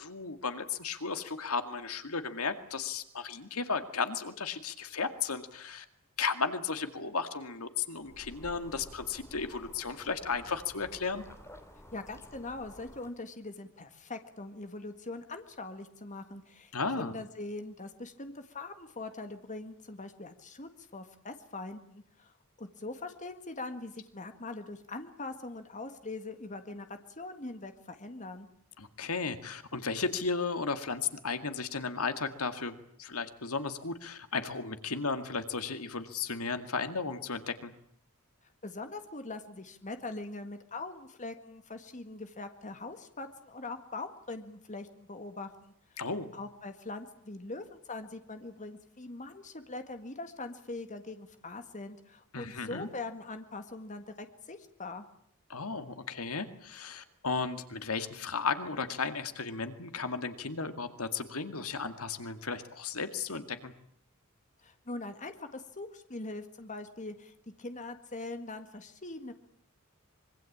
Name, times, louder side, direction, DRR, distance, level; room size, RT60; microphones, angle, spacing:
voice 1, 0.0-5.9 6.2-11.2 16.7-17.1 28.8-37.7 46.0-46.3 52.3-52.9 55.5-63.7, left 4 dB, 75° left, 9 dB, 2.2 m, -34 dB
sound 1, 8.0-13.1, equal, 10° left, 3.1 m, -52 dB
voice 2, 11.9-16.7 17.0-22.3 22.6-28.5 38.6-45.7 46.3-55.0 64.6-69.3, left 2 dB, 35° left, 8 dB, 1.8 m, -42 dB
25.5 x 23.0 x 8.7 m, 0.65 s
head